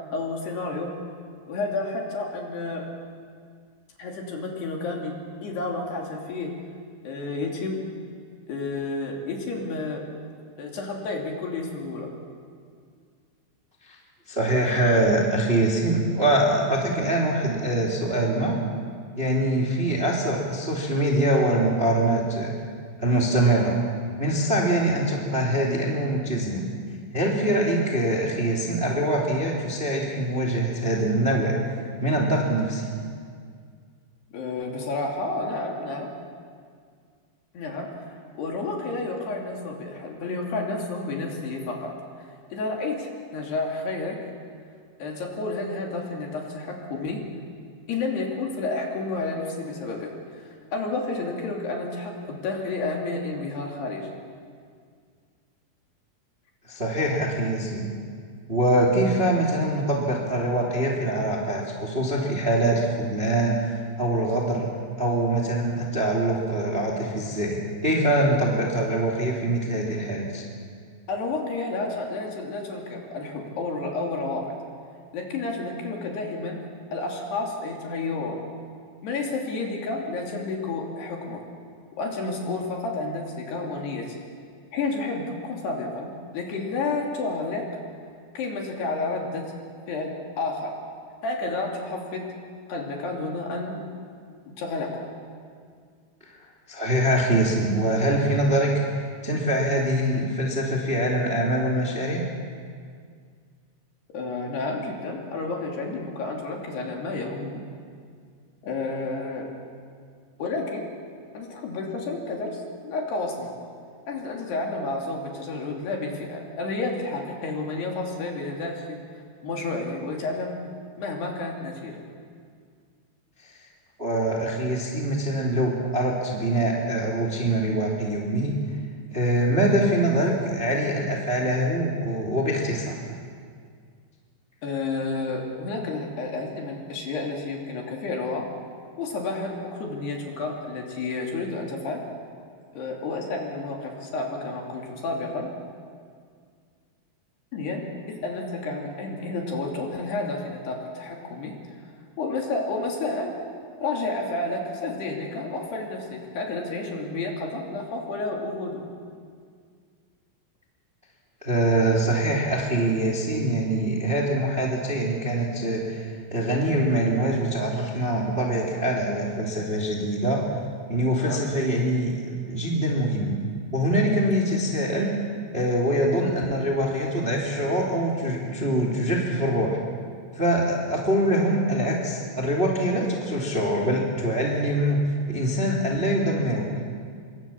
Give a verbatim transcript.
أو سيناريو، وهذا حتى أن حتى تمكنك من إذا وقعت فيه يتم يتم تخطيه بكل سهولة. صحيح أخي ياسين، وأعطيك الآن واحد آه، سؤال ما، يعني في عصر السوشيال ميديا والمقارنات المستمرة، من الصعب يعني أن تبقى هادئا ومتزنا. هل في رأيك آه، أخي ياسين الرواقيات تساعد في مواجهة هذا النوع من الضغط النفسي؟ أه، بصراحة نعم نعم نعم، والرواقي لا يقارن نفسه بأحد، بل يقارن نفسه بنفسه فقط. إذا رأيت نجاح غيرك أه، تقول هل هذا في نطاق تحكمي؟ إن لم يكن فلا أحكم على نفسي بسببه. الرواقي يذكرك أن التحقق الداخلي أهم من الانبهار الخارجي. صحيح أخي ياسين، وكيف مثلا نطبق الرواقية في العلاقات، خصوصا في حالات الخذلان أو الغدر أو مثلا التعلق العاطفي الزائد؟ كيف نطبق الرواقية في مثل هذه الحالات؟ الرواقية لا ت- لا ت- لا تنكر الحب أو الر- أو الروابط، لكنها تذكرك دائما الأشخاص يتغيرون. ما ليس في يدك لا تملك حكمه، وأنت مسؤول فقط عن نفسك ونيتك. حين تحب كن صادقا، لكن لا تعلق قيمتك على ردة فعل آخر. هكذا تحفظ قلبك دون أن تغلقه. صحيح أخي ياسين، وهل في نظرك تنفع هذه الفلسفة في عالم الأعمال والمشاريع؟ آه نعم جدا، الرواقي يعلمك أن تركز على ما يهم، آه ولكن أن تتقبل الفشل كدرس لا كوصمة. أنت أن تتعلم العصوم بالتجرد لا بالفئة. الرياد الحقيقي هو من يفصل بين ذاته ومشروعه ويتعلم مهما كانت النتيجة. وأخي ياسين، مثلا لو أردت بناء آه، روتين رواقي يومي، آه، ماذا في نظرك علي أن أفعله وباختصار؟ آه هناك العديد من الأشياء التي يمكنك فعلها. وصباحا اكتب نيتك التي تريد أن تفعل، آه، وأستعمل المواقف الصعبة كما قلت سابقا. ثانيا اسأل نفسك عن عن- عند التوتر هل هذا في نطاق تحكمي؟ ومساء ومساء راجع أفعالك، سف ذهنك واغفر لنفسك. هكذا تعيش بيقظة لا خوف ولا وجود. آه، صحيح أخي ياسين، يعني هذه المحادثة يعني كانت آه، غنية بالمعلومات، وتعرفنا بطبيعة الحال على فلسفة جديدة، يعني نعم وفلسفة يعني جدا مهمة. وهنالك من يتساءل آه، ويظن أن الرواقية تضعف الشعور أو تج- ت- تجفف الروح، فأقول لهم العكس، الرواقية لا تقتل الشعور بل تعلم الإنسان أن لا يدمره.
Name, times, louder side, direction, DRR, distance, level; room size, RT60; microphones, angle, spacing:
voice 1, 0.1-0.9 1.5-2.9 4.0-6.6 7.0-7.8 8.5-10.0 10.6-12.1 34.3-36.1 37.5-41.9 42.2-44.3 45.0-47.2 47.9-54.1 71.1-74.5 75.1-78.4 79.0-81.4 82.0-84.2 84.7-87.7 88.3-89.5 89.9-90.7 91.2-92.3 92.7-93.8 94.5-95.1 104.1-107.6 108.6-109.5 110.4-110.9 111.3-113.6 114.1-120.5 121.0-122.0 134.6-138.5 139.0-142.0 142.7-145.5 147.5-151.5 152.2-153.3 153.8-158.8 171.2-171.5, left 3 dB, 60° left, 0 dB, 4.8 m, -30 dB
voice 2, 14.3-18.6 19.2-22.5 23.0-23.7 24.2-26.6 27.1-31.5 32.0-32.8 56.7-57.9 58.5-64.7 65.0-70.4 96.3-96.4 96.7-98.7 99.2-102.2 124.0-128.5 129.1-132.9 161.4-170.4 170.9-173.4 173.7-175.2 175.5-179.8 180.4-186.6, right 1 dB, 15° right, -2 dB, 2.1 m, -24 dB
27.0 x 23.5 x 7.3 m, 2.1 s
omnidirectional pair, 5.6 m